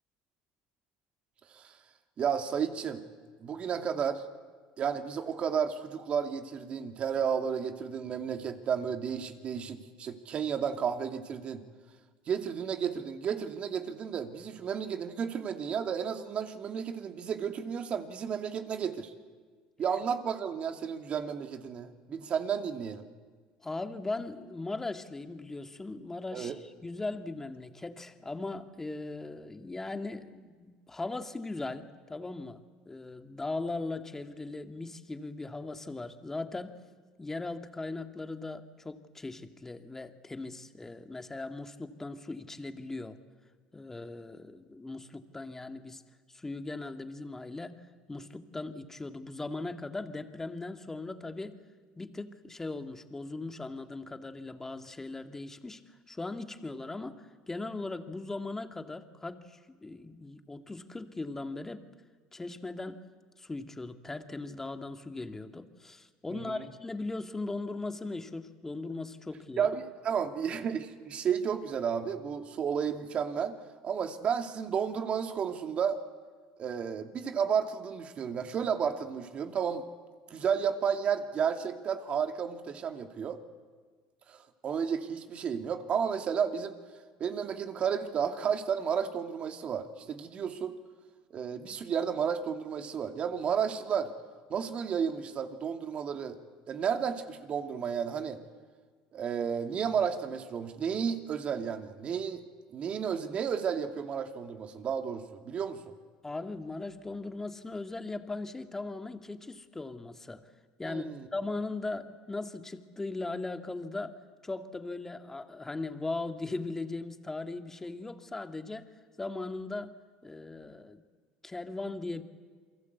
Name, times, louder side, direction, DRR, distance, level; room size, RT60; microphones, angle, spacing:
voice 1, 2.2-3.0 3.4-4.2 4.8-11.6 12.3-19.1 19.8-23.0 26.3-26.6 66.3-66.7 69.6-73.5 73.8-76.0 76.6-79.8 80.3-83.4 84.3-86.7 87.2-90.8 91.3-94.1 94.5-96.4 96.7-98.4 99.1-102.4 102.7-105.9 110.8-111.3, right 7 dB, 45° right, 6 dB, 2.7 m, -32 dB
voice 2, 23.6-36.8 37.2-43.2 43.7-46.0 46.3-47.8 48.1-51.6 52.0-55.8 56.1-61.8 62.3-63.0 63.4-69.7 106.2-110.5 110.8-118.9 119.2-121.0 121.4-122.2, left 2 dB, 15° left, 7 dB, 2.0 m, -39 dB
28.5 x 23.0 x 8.3 m, 1.5 s
supercardioid pair, 95°, 3 cm